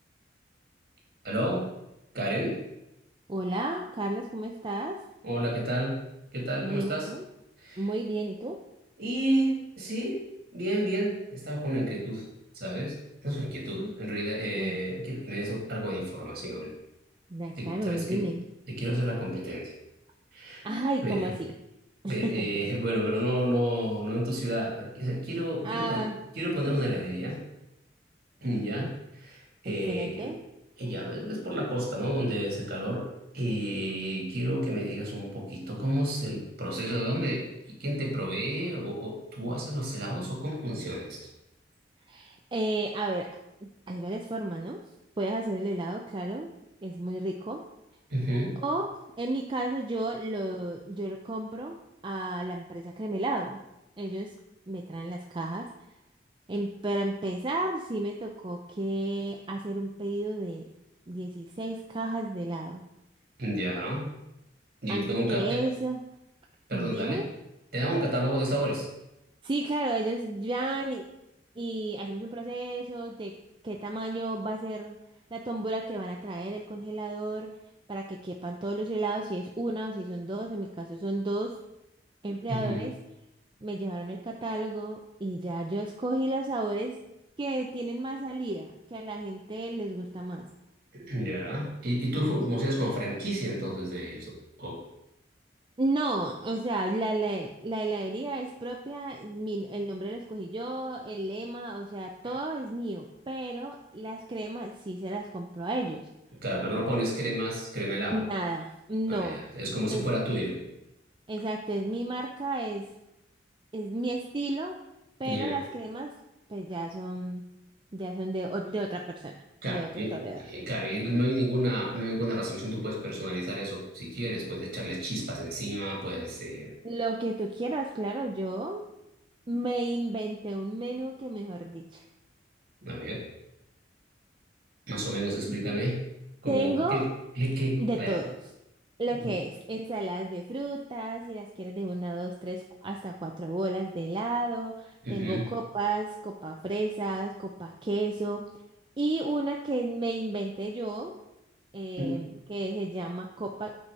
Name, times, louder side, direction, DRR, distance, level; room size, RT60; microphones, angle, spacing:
voice 1, 1.2-1.7 2.1-2.6 5.2-6.0 6.3-7.1 7.6-7.8 9.0-10.2 10.5-12.2 12.5-16.7 17.6-18.3 18.7-19.7 20.3-20.7 21.0-21.3 22.1-26.1 26.3-27.4 28.4-30.4 30.8-33.1 33.3-37.5 37.8-41.2 48.1-48.6 63.4-64.1 64.8-65.7 66.7-67.2 67.7-68.9 82.5-82.8 90.9-94.3 94.6-94.8 106.4-108.2 109.1-110.6 115.2-115.6 119.6-126.7 132.8-133.2 134.9-136.1 136.4-137.1 137.4-138.2 139.2-139.4 145.0-145.4 152.0-152.2, right 1 dB, 55° right, -2 dB, 2.4 m, -31 dB
voice 2, 3.3-5.0 6.6-7.2 7.8-8.6 13.8-13.9 14.6-14.8 17.3-18.4 20.6-21.5 22.0-22.5 25.6-26.2 28.8-28.9 29.9-30.4 42.1-43.3 43.6-44.8 45.2-46.5 46.8-47.6 48.6-48.9 49.2-53.6 54.0-54.3 54.7-55.7 56.5-60.6 61.1-62.8 64.9-66.0 66.7-67.3 69.4-71.0 71.6-73.4 73.6-75.0 75.3-77.5 77.9-81.6 82.2-82.9 83.6-87.0 87.4-90.5 92.4-92.5 95.8-106.1 108.1-109.5 109.9-110.5 111.3-112.9 113.7-114.8 115.2-116.1 116.5-117.5 117.9-119.4 119.7-120.4 126.8-128.8 129.5-132.0 135.4-135.6 136.5-137.1 137.8-138.4 139.0-148.5 149.0-151.2 151.7-153.7, right 2 dB, 25° right, 1 dB, 0.5 m, -32 dB
8.1 x 4.2 x 4.7 m, 0.88 s
head